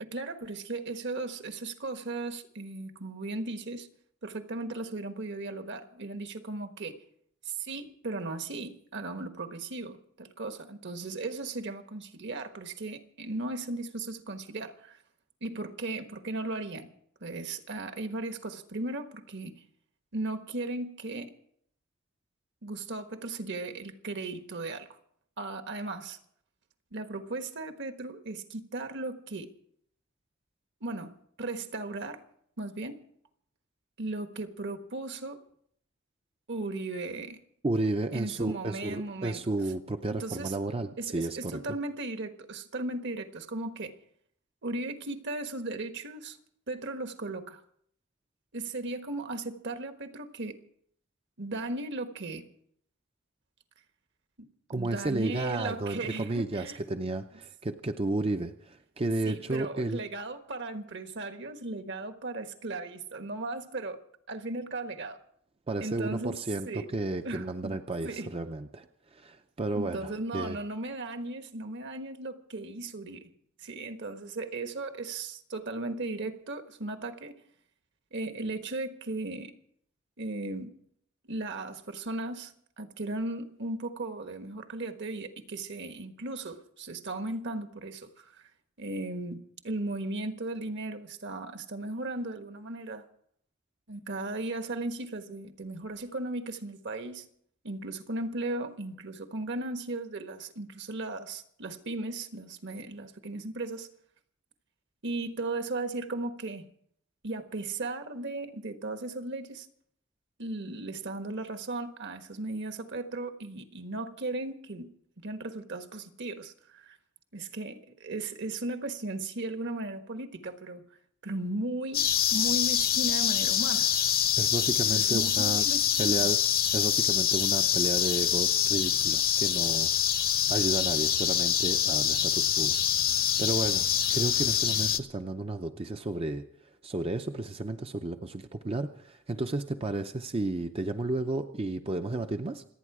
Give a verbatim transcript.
Claro, pero es que esos, esas cosas, eh, como bien dices, perfectamente las hubieran podido dialogar. Hubieran dicho como que sí, pero no así, hagámoslo progresivo, tal cosa. Entonces, eso se llama conciliar, pero es que eh, no están dispuestos a conciliar. ¿Y por qué? ¿Por qué no lo harían? Pues ah, hay varias cosas. Primero, porque no quieren que Gustavo Petro se lleve el crédito de algo. Ah, además, la propuesta de Petro es quitar lo que, bueno, restaurar más bien lo que propuso Uribe Uribe en en su su, en momen- su, en momento. su propia reforma Entonces, laboral. es, Sí, es, es es correcto. totalmente directo, es totalmente directo. Es como que Uribe quita esos derechos, Petro los coloca. Es- Sería como aceptarle a Petro que dañe lo que, Como ese dañe lo legado, que, entre comillas, que tenía, que, que tuvo Uribe, que de sí, hecho pero él, legado para empresarios, legado para esclavistas, no más, pero al fin y al cabo legado. parece uno por Entonces, ciento sí, que, que manda en el país sí. realmente. Pero bueno, Entonces, no, no, que no me dañes, no me dañes lo que hizo Uribe. Sí, entonces eh, eso es totalmente directo, es un ataque. Eh, el hecho de que eh, las personas adquieran un poco de mejor calidad de vida y que se incluso se está aumentando por eso, eh, el movimiento del dinero está, está mejorando de alguna manera. Cada día salen cifras de, de mejoras económicas en el país, incluso con empleo, incluso con ganancias de las, incluso las, las pymes, las, me- las pequeñas empresas. Y todo eso va a decir como que, y a pesar de, de todas esas leyes, le está dando la razón a esas medidas a Petro y, y no quieren que hayan resultados positivos. Es que es, es una cuestión, sí, de alguna manera política, pero, pero muy, muy mezquina de manera humana. es Es básicamente una muy mezquina. pelea, es básicamente una pelea de egos ridícula que no ayuda a nadie, solamente al status quo. Pero bueno, creo que en este momento están dando unas noticias sobre, sobre eso, precisamente sobre la consulta popular. Entonces, ¿te parece si te llamo luego y podemos debatir más?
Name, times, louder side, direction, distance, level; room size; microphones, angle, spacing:
voice 1, 0.0-3.9 4.2-7.0 7.4-15.0 15.4-16.9 17.2-19.5 20.1-21.4 22.6-24.9 25.4-26.2 26.9-29.5 30.8-32.2 32.6-33.0 34.0-35.4 36.5-37.4 38.1-39.4 40.2-40.6 41.0-43.9 44.6-46.4 46.7-47.6 48.5-50.6 51.4-52.5 54.4-56.8 59.2-65.2 65.8-66.3 66.6-66.9 67.2-67.8 68.0-68.3 69.7-73.3 73.6-77.4 78.1-79.5 80.2-80.7 81.3-88.4 88.8-93.0 93.9-97.3 97.6-103.9 105.0-106.6 107.2-109.7 110.4-117.0 117.3-120.8 121.2-122.0 122.3-123.9 124.9-126.3, right 2 dB, 60° right, 1.4 m, -36 dB
voice 2, 37.6-41.8 54.7-60.0 65.7-68.9 69.1-70.6 124.4-125.6 126.0-126.4 126.7-129.9 130.5-132.8 133.1-136.4 136.8-142.6, right 2 dB, 30° right, 0.6 m, -32 dB
sound 1, 121.9-135.0, left 10 dB, 45° left, 0.8 m, -25 dB
27.5 x 9.3 x 4.8 m
head